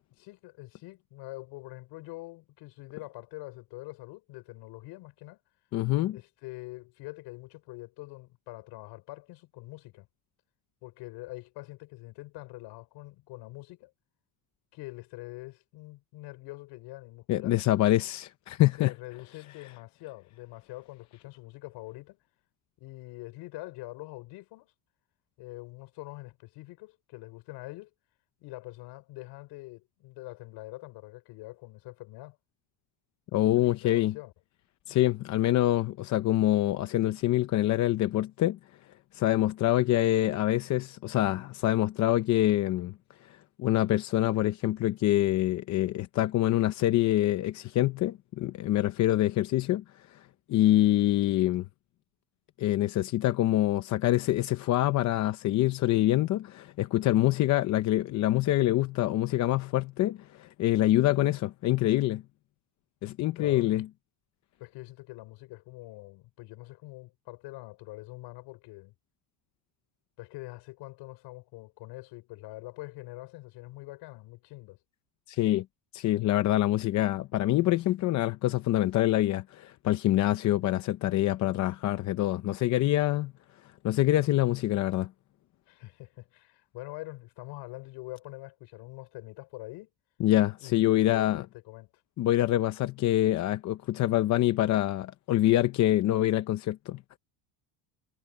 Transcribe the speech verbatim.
Sí, cl- eh, sí, eh, por por ejemplo, yo que soy de la parte del sector de la salud, de tecnología más que nada, Ujú. este, fíjate que hay muchos proyectos don- para trabajar Parkinson con música, porque hay pacientes que se sienten tan relajados con, con la música que el estrés mm, nervioso que llevan y Eh, muscular Desaparece. se reduce demasiado, demasiado cuando escuchan su música favorita. Y es literal llevar los audífonos, eh, unos tonos en específicos que les gusten a ellos, y la persona deja de, de la tembladera tan barraca que lleva con esa enfermedad. Se Oh, alivia heavy. demasiado. Sí, al menos, o sea, como haciendo el símil con el área del deporte, se ha demostrado que eh, a veces, o sea, se ha demostrado que mm, una persona, por ejemplo, que eh, está como en una serie exigente, eh, me refiero de ejercicio, y eh, necesita como sacar ese, ese fuá para seguir sobreviviendo, escuchar música, la que le- la música que le gusta o música más fuerte, eh, le ayuda con eso. Es increíble. Es Claro. increíble. Es que yo siento que la música es como, pues yo no sé, es como parte de la naturaleza humana porque es que desde hace cuánto no estamos con, con eso y pues la verdad pues genera sensaciones muy bacanas, muy chimbas. Sí, sí, la verdad, la música, para mí, por ejemplo, una de las cosas fundamentales en la vida, para el gimnasio, para hacer tareas, para trabajar, de todo. No sé qué haría, no sé qué haría sin la música, la verdad. Bueno, Byron, estamos hablando y yo voy a ponerme a escuchar unos temitas por ahí Ya, sí, yo voy a y ir luego te, a, te comento. voy a ir a repasar que, a escu- escuchar Bad Bunny para olvidar que no voy a ir al concierto.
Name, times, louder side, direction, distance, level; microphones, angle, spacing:
voice 1, 0.2-5.4 6.1-10.1 10.8-13.9 14.7-17.6 18.8-22.2 22.8-24.7 25.4-27.9 28.4-32.4 33.5-34.3 63.4-63.7 64.6-68.9 70.2-74.8 85.7-89.9 90.6-91.9, left 20 dB, 65° left, 5.6 m, -44 dB
voice 2, 5.7-6.2 17.3-18.9 33.3-34.1 34.9-38.6 39.1-42.9 43.3-49.8 50.1-50.2 50.5-51.7 52.6-62.2 63.0-63.9 75.3-75.6 75.9-83.3 83.8-85.1 90.2-91.4 92.2-97.2, left 14 dB, 40° left, 0.7 m, -25 dB
cardioid pair, 170°, 44 cm